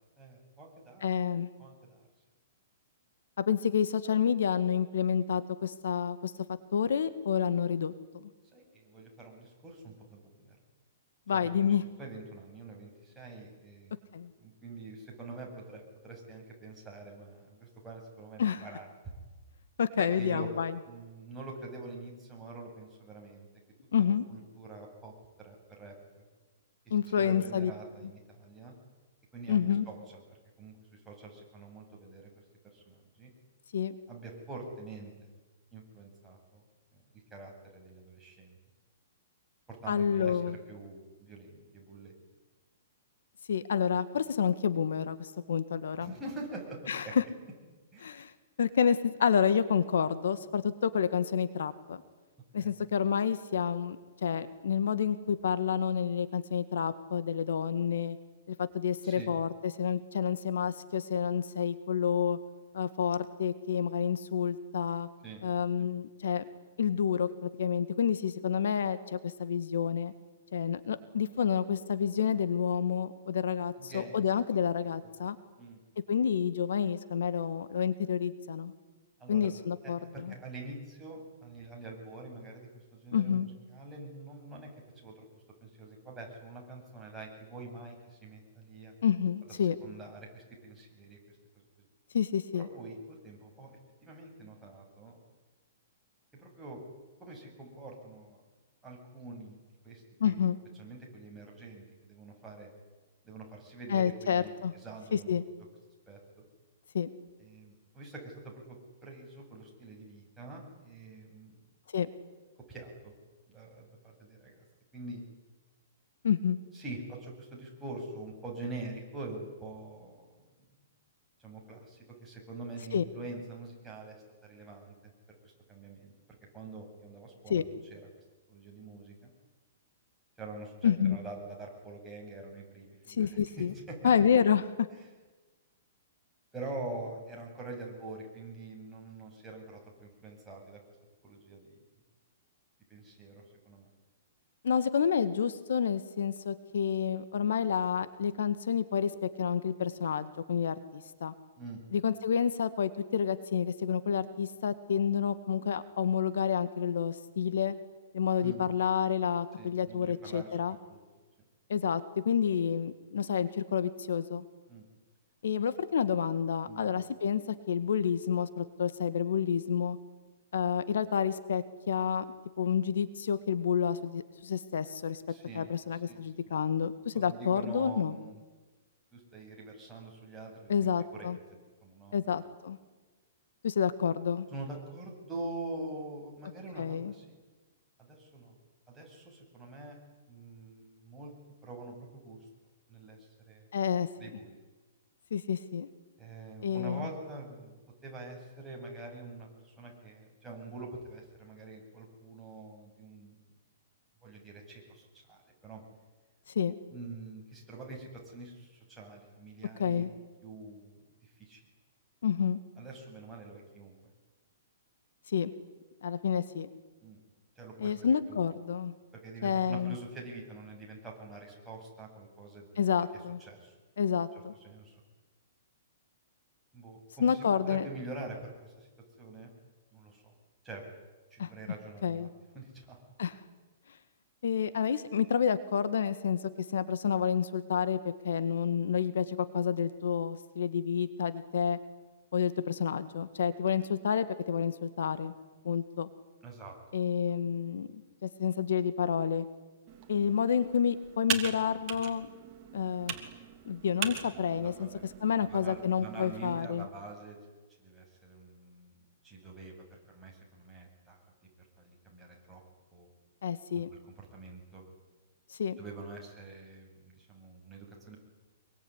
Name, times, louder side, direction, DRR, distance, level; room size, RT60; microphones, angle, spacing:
voice 1, 0.2-1.1 1.6-2.0 8.5-10.6 11.3-11.5 12.0-14.0 14.4-18.9 20.0-20.6 20.9-23.5 24.0-26.2 26.9-28.8 29.3-30.2 30.6-32.3 32.6-33.3 34.1-35.1 35.7-36.6 36.9-38.6 39.7-42.1 46.0-47.2 47.9-48.2 52.6-52.7 59.0-59.3 65.2-65.4 65.8-65.9 73.8-74.2 75.0-75.1 75.6-75.8 79.2-79.5 79.8-88.9 89.6-91.6 92.5-95.2 96.3-96.8 97.2-98.4 98.8-100.4 100.7-102.7 103.2-105.4 106.1-106.5 107.4-111.6 112.6-113.1 113.5-114.6 114.9-115.2 116.7-120.7 121.4-125.1 125.4-126.1 126.5-128.0 128.5-129.3 130.4-134.1 136.5-140.8 141.2-141.8 142.9-143.9 151.6-151.8 158.4-158.6 159.6-160.6 160.9-161.0 164.7-164.8 166.7-166.8 175.3-176.5 177.1-178.4 179.1-182.1 184.5-187.4 188.0-188.5 188.9-190.0 190.3-191.3 191.6-192.5 192.9-193.7 194.2-194.6 196.2-197.7 198.0-203.4 204.2-205.8 206.9-210.1 210.4-211.6 212.8-214.0 217.0-217.2 217.6-218.4 219.1-222.9 223.1-223.7 224.6-225.0 226.7-228.9 229.2-229.5 229.9-230.3 230.6-230.9 231.3-232.3 232.5-233.0 246.4-246.8 254.6-257.4 257.8-258.9 259.2-261.2 261.6-262.6 262.9-263.1 263.7-264.8 265.8-268.2, right 2 dB, 10° right, -2 dB, 7.9 m, -45 dB
voice 2, 1.0-1.5 3.4-6.3 6.7-8.3 11.3-11.8 14.1-14.3 18.4-18.6 19.8-20.7 23.9-24.2 26.9-27.7 29.5-29.8 33.7-33.9 39.9-40.6 43.5-46.1 46.9-47.2 48.0-48.3 48.6-52.0 52.5-58.2 58.6-62.4 62.7-65.1 65.4-66.4 66.8-70.1 70.5-75.4 76.1-78.7 79.3-80.3 83.1-83.5 89.0-89.8 92.1-92.7 100.2-100.6 103.9-104.7 105.1-105.4 106.9-107.1 111.9-112.1 116.2-116.6 122.9-123.0 127.5-127.6 130.8-131.2 133.1-133.7 134.0-134.9 144.6-149.1 149.4-151.3 151.9-157.7 158.1-160.8 161.7-164.4 165.4-170.0 170.5-172.2 172.6-175.2 175.5-178.2 180.7-181.4 182.1-182.8 183.6-184.5 186.8-187.1 193.7-194.1 195.3-195.9 196.6-197.1 206.6-206.8 209.8-210.1 212.2-212.6 215.3-215.5 216.0-216.7 217.8-218.9 219.4-219.9 222.8-223.4 224.0-224.5 227.2-227.9 231.4-231.5 232.0-232.3 233.2-233.4 234.4-236.4 236.7-241.8 242.3-245.3 245.6-246.1 246.9-249.5 250.1-252.3 252.7-253.1 253.7-254.9 255.2-256.9 263.4-263.9 265.5-265.8, left 7 dB, 80° left, 13 dB, 1.9 m, -29 dB
Computer keyboard, 249.9-256.6, right 10 dB, 35° right, 3.3 m, -40 dB
26.0 x 23.0 x 10.0 m, 1.2 s
hypercardioid pair, 155°, 0 cm